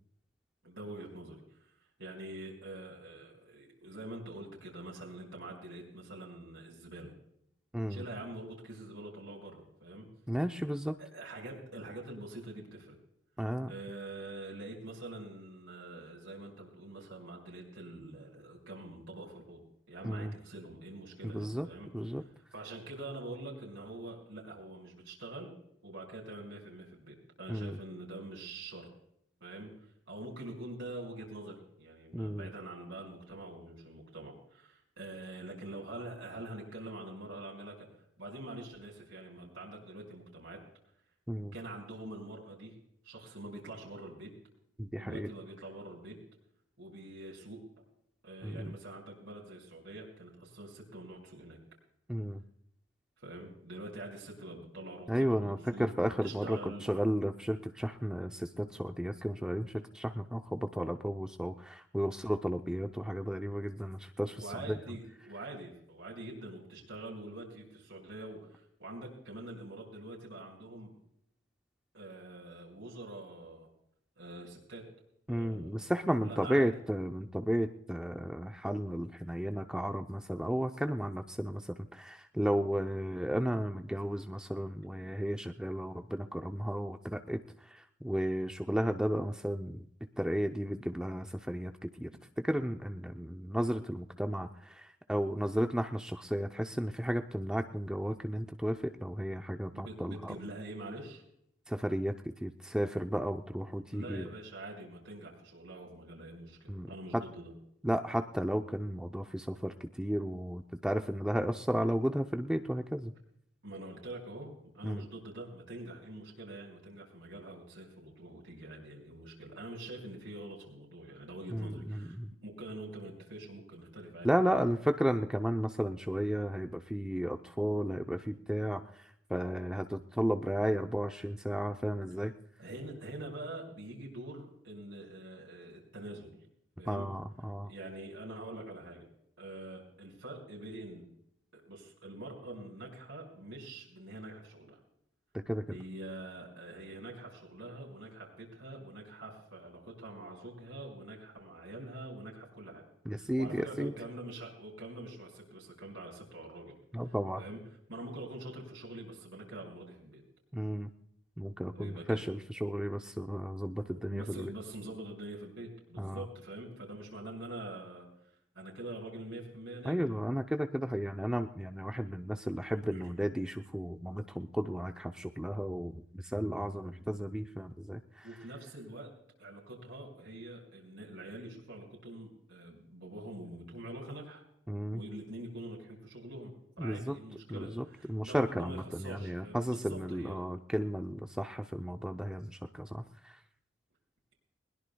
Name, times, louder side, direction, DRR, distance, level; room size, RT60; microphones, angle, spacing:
voice 1, 0.6-1.4 2.0-7.1 7.9-10.1 11.0-13.0 13.7-22.2 22.5-25.5 25.8-28.9 29.4-29.7 30.1-37.9 38.2-40.6 41.5-42.7 43.0-44.3 45.0-46.2 46.8-47.6 48.2-51.6 53.2-56.9 64.3-70.9 71.9-73.7 74.2-74.9 75.3-76.7 99.7-101.2 103.9-107.5 113.6-124.3 132.6-136.4 136.8-137.1 137.6-139.1 139.4-141.0 141.5-144.8 145.7-152.8 153.2-156.8 157.1-157.6 157.9-160.2 161.7-162.3 163.8-168.1 168.5-170.0 172.9-173.1 178.2-179.1 179.4-184.4 184.9-190.4, right 1 dB, 80° right, -3 dB, 5.7 m, -45 dB
voice 2, 10.3-11.0 13.4-13.7 20.0-20.3 21.2-21.7 21.9-22.2 27.5-27.8 32.1-32.5 41.3-41.5 44.8-45.3 48.4-48.7 52.1-52.4 55.1-64.8 75.3-89.8 90.2-92.1 92.4-100.3 101.7-104.3 106.7-107.2 107.8-113.1 114.8-115.0 121.5-122.3 124.2-128.8 129.3-132.3 136.9-137.7 145.3-145.8 153.1-153.9 156.9-157.4 160.5-160.9 161.4-164.5 166.0-166.2 169.9-178.3 184.7-185.0 186.8-187.2 187.5-193.3, equal, 5° right, 4 dB, 0.6 m, -34 dB
21.0 x 20.5 x 2.3 m, 0.72 s
head